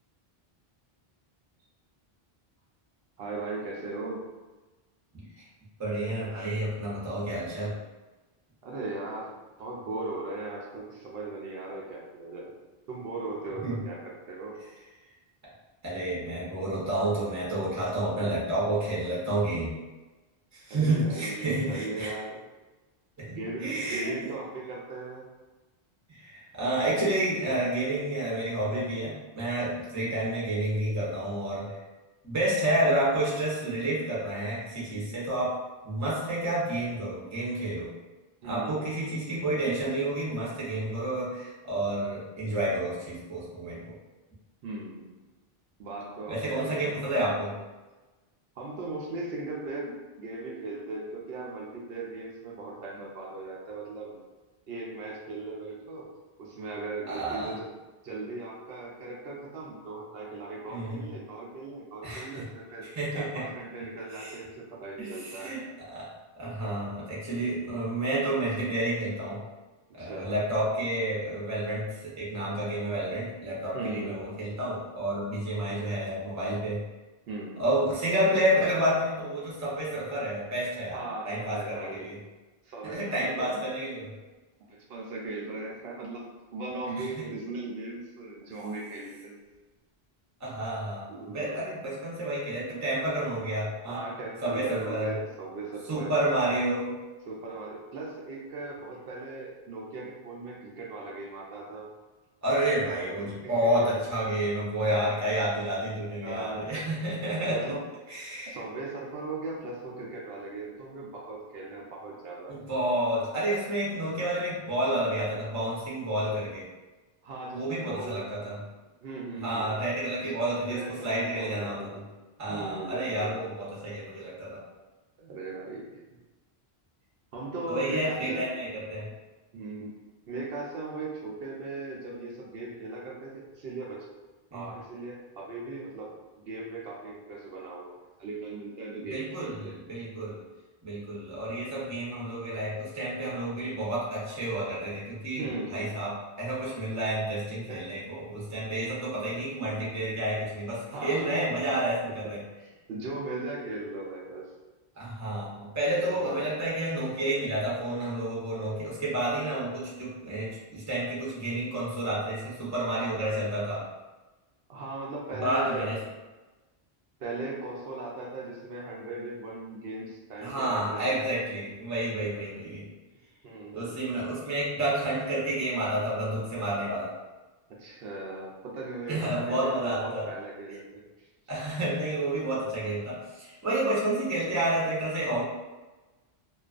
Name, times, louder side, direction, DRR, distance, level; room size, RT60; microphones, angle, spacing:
voice 1, 3.2-4.3 8.6-9.3 9.6-12.5 12.9-14.6 20.7-22.4 23.2-25.3 38.4-38.9 44.6-45.1 45.8-47.0 48.6-54.2 54.7-56.1 56.4-57.7 58.0-62.9 63.1-65.6 70.0-70.4 73.7-74.2 77.3-77.6 80.9-82.1 82.6-83.7 84.7-89.4 91.1-91.8 93.8-96.1 97.3-101.9 102.7-102.9 103.4-103.9 106.0-106.8 107.5-107.9 108.5-112.6 117.2-118.3 119.0-119.8 120.2-120.3 120.7-122.1 122.5-123.4 125.2-126.0 127.3-128.4 129.5-129.9 130.3-134.1 134.5-139.8 145.3-145.8 147.7-147.9 150.9-151.3 152.2-152.3 152.9-154.5 156.1-156.4 164.7-165.9 167.2-171.3 173.4-174.0 177.7-181.3, right 3 dB, 75° right, -2 dB, 0.8 m, -38 dB
voice 2, 5.8-7.7 13.6-13.8 15.8-19.7 20.5-22.1 23.2-24.1 26.1-31.8 32.2-35.5 35.8-37.9 38.4-43.8 46.3-47.6 57.1-57.5 60.7-61.1 62.0-62.4 62.8-63.4 64.1-64.4 65.0-65.6 65.9-66.0 66.4-69.4 69.9-76.8 77.6-82.2 82.8-84.1 87.0-87.3 90.4-94.0 94.4-95.1 95.9-96.9 102.4-107.7 108.1-108.6 112.5-116.6 117.5-118.6 119.4-121.8 122.4-124.6 127.7-129.1 134.5-134.6 139.1-140.4 140.8-145.5 145.7-152.4 155.0-163.8 165.4-166.0 170.4-172.9 173.7-177.1 179.1-180.2 181.5-185.4, right 1 dB, 20° right, -7 dB, 0.6 m, -30 dB
2.5 x 2.3 x 2.4 m, 1.2 s
omnidirectional pair, 1.0 m